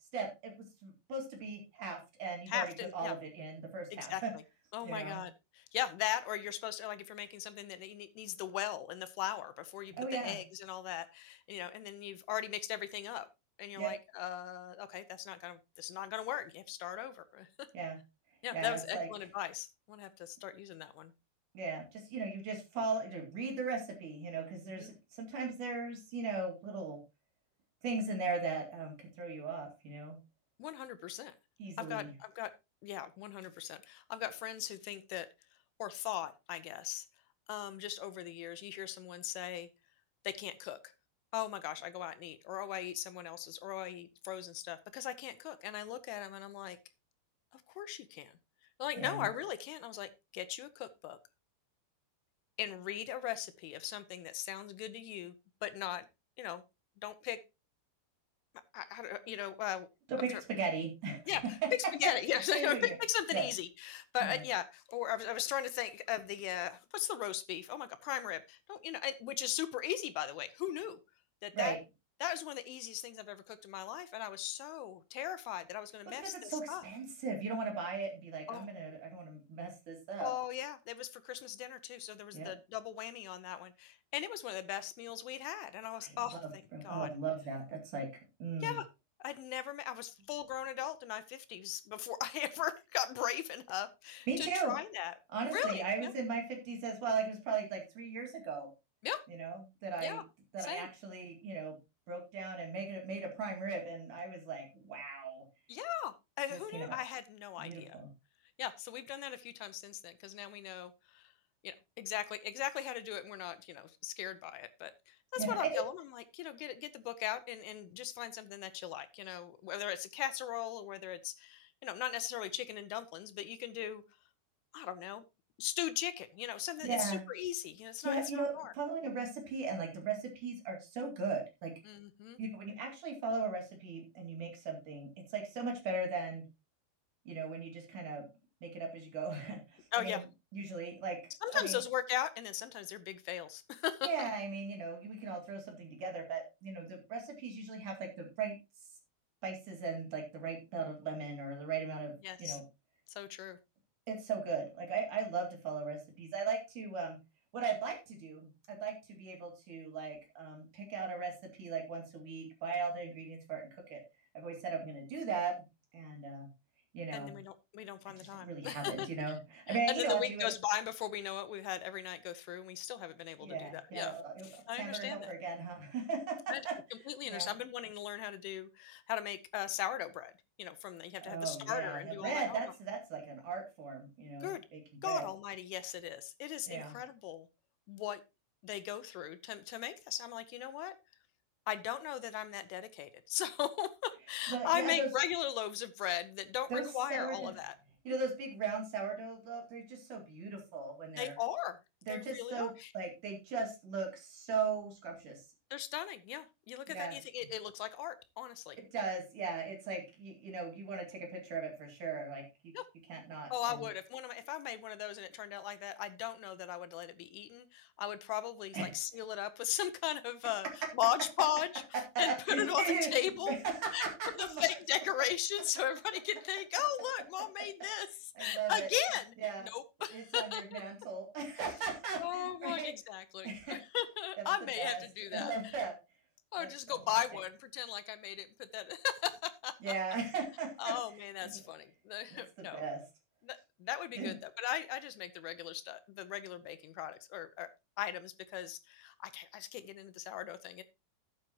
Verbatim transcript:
step, it was supposed to be halved, and you've already Halved put and all yeah. of it in the first half. Exactly. Oh You my know? god. Yeah, that or you're supposed to like, if you're making something that nee nee needs the well and the flour before you Oh, put the yeah. eggs and all that, you know, and then you've already mixed everything up, and you're Yep. like, "Uh, okay, that's not gonna this is not gonna work, you have to start over." Yeah. Yeah, that Yeah, was it's excellent like advice. I'm gonna have to start using that one. Yeah, just, you know, you just follow to read the recipe, you know, 'cause there's Mhm. sometimes there's, you know, little things in there that, um, can throw you off, you know, one hundred percent. I've got easily. I've got yeah, one hundred percent. I've got friends who think that or thought, I guess, um, just over the years, you hear someone say they can't cook. "Oh my gosh, I go out and eat," or, "Oh, I eat someone else's," or, "Oh, I eat frozen stuff because I can't cook," and I look at 'em and I'm like, "Of course you can." They're like, "No, I Yeah. really can't." I was like, "Get you a cookbook and read a recipe of something that sounds good to you, but not, you know, don't pick I I I don't you know, uh, Don't I'm pick trying spaghetti. yeah, pick spaghetti, yeah, so, you know, pick pick something Yeah. easy, but, uh, Mhm. yeah, or I was I was trying to think of the, uh what's the roast beef? Oh my god, prime rib. Don't you know, and which is super easy, by the way. Who knew that that Right. that was one of the easiest things I've ever cooked in my life, and I was so terrified that I was gonna Well, because mess it's so this up. expensive, you don't wanna buy it and be like, "I'm Oh. gonna I don't wanna mess this up." Oh, yeah, it was for Christmas dinner too, so there was Yep. the double whammy on that one, and it was one of the best meals we'd had, and I was, I "Oh, love thank oh, I god." love that. That's like, Yeah, mm. I'd never ma I was full-grown adult in my fifties before I ever got brave enough Me to too. try that. Honestly, Really? I Yeah. was in my fifties as well, like, it was probably, like, three years ago, Yeah. you know, that Yeah. I that I Same. actually, you know, broke down and made a made a prime rib, and I was like, "Wow." Yeah, and who Just, you knew? I know, had no idea. beautiful. Yeah, so we've done that a few times since then 'cause now we know, you know, exactly exactly how to do it, and we're not, you know, scared by it, but that's Yeah, what I I'll tell think 'em. I'm like, you know, "Get it get the book out and and just find something that you like," you know, whether it's a casserole or whether it's, you know, not necessarily chicken and dumplings, but you can do, I don't know, stewed chicken, you know, something that's Yeah. super easy, you know, it's not Yeah, it's you not know, hard. following a recipe and, like, the recipes are so good, like, Mhm. you know, when you actually follow a recipe and you make something, it's, like, so much better than, you know, when you just kind of make it up as you go. Oh, I yeah. mean, usually, like, I Sometimes those mean work out, and then sometimes they're big fails. Yeah, I mean, you know, we can all throw something together, but, you know, the recipes usually have, like, the right spices and, like, the right amount of lemon or the right amount of, you Yes. know So true. It's so good. Like, I I love to follow recipes. I like to, um what I'd like to do, I'd like to be able to, like, um, pick out a recipe, like, once a week, buy all the ingredients for it, and cook it. I've always said I'm gonna do that, and, uh, you And then we know, don't we don't I find the just time. really haven't, you know? I mean, And you then know, the I'll week do goes it by, and before we know it, we've had every night go through, and we still haven't been able to do Yeah, that. yeah, Yeah. uh, it's I never understand enough that. again, I t huh? completely understand. Yeah. I've been wanting to learn how to do how to make, uh, sourdough bread, you know, from the you have to have the Oh, starter yeah, and yeah, do all that. bread, Oh my that's that's like an art form, you know, Good baking god bread. almighty, yes, it is. It is Yeah. incredible what they go through to to make this. I'm like, "You know what? I don't know that I'm that dedicated." So, But, I yeah, make those regular loaves of bread that don't those require all of sourdough that. you know, those big round sourdough loaf, they're just so beautiful when They they're are. They they're just really are. so like, they just look so scrumptious. They're stunning, yeah. You look at that and you Yeah. think it it looks like art, honestly. It does, yeah, it's like, you you know, you wanna take a picture of it for sure, like, you Yeah. you can't not, Oh, I would. um If one of my if I made one of those and it turned out like that, I don't know that I would let it be eaten. I would probably, like, seal it up with some kind of, uh, Mod Podge and put it on the table for the fake decoration so everybody can think, "Oh, look, mom made this. I love it. Again!" Yeah. Nope. It's on your mantle. Oh my Right? exactly. That's I the may have to best. do I that. love that. Or That's just go buy fantastic. one, pretend like I made it and put that Yeah. Oh, man, that's funny. That's the No. best. That that would be good, though, but I I just make the regular stu the regular baking products or or items because I can't I just can't get into the sourdough thing. It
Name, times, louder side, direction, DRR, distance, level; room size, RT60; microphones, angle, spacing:
voice 1, 0.1-4.3 4.8-5.2 9.9-10.4 13.8-13.9 17.7-18.0 18.5-19.1 21.5-27.0 27.8-30.2 31.6-32.1 49.0-49.2 60.1-61.2 61.6-61.7 62.5-62.9 63.3-63.4 64.2-64.4 71.5-71.8 76.2-80.3 82.3-82.5 86.0-86.1 86.7-88.1 88.4-88.8 94.3-94.7 95.3-98.7 99.3-100.2 100.5-101.8 102.1-105.4 106.5-107.0 107.6-108.1 115.4-115.8 126.8-127.2 128.0-131.7 132.4-136.4 137.3-138.2 138.6-139.6 140.0-140.2 140.5-141.2 141.5-141.7 144.0-148.5 149.4-152.1 152.4-152.6 154.1-157.2 157.5-161.3 161.6-164.0 164.3-165.6 165.9-166.5 166.9-167.4 168.2-170.5 173.4-174.5 174.8-176.7 177.3-177.5 181.2-185.2 186.7-187.0 194.5-195.1 196.7-196.9 197.2-197.5 198.0-201.3 202.1-205.4 206.9-207.1 208.9-212.4 213.1-213.8 218.7-218.9 222.1-223.1 223.5-224.6 228.4-228.9 229.4-229.6 230.1-232.9 233.4-233.8 234.8-235.0 235.3-235.9 236.6-236.7 239.8-240.9 242.6-243.0 244.2-244.3, right 4 dB, 50° right, 2 dB, 3.2 m, -38 dB
voice 2, 2.5-3.2 3.9-4.4 4.7-13.3 13.6-17.7 18.4-21.1 24.7-24.9 30.6-31.4 31.8-32.5 32.8-35.3 35.8-37.1 37.5-39.7 40.2-40.9 41.3-46.8 47.5-48.3 48.8-51.2 52.6-55.3 55.6-56.1 56.4-56.6 57.0-57.4 58.7-59.9 60.2-60.4 61.3-71.0 71.4-71.8 72.2-76.8 78.5-78.7 80.2-86.4 86.8-87.1 88.6-88.9 89.2-95.1 95.4-96.1 99.0-99.2 100.0-100.2 100.7-100.9 105.7-108.0 108.6-111.3 111.6-124.0 124.7-125.2 125.6-128.7 131.8-132.4 139.9-140.2 141.4-144.1 152.2-152.6 153.2-153.6 167.1-169.4 169.7-174.2 174.4-175.3 176.5-176.6 177.1-180.3 180.6-182.7 184.4-184.6 185.0-187.5 187.9-188.2 188.6-191.0 191.7-197.8 198.1-198.2 201.2-201.8 202.1-202.9 205.7-208.8 212.7-212.8 213.5-223.6 223.9-224.1 224.4-229.3 229.6-230.8 232.2-235.8 236.5-239.9 240.8-242.9 243.4-247.7 248.0-250.8, left 13 dB, 90° left, 13 dB, 3.4 m, -38 dB
12.5 x 8.9 x 2.9 m, 0.24 s
omnidirectional pair, 5.5 m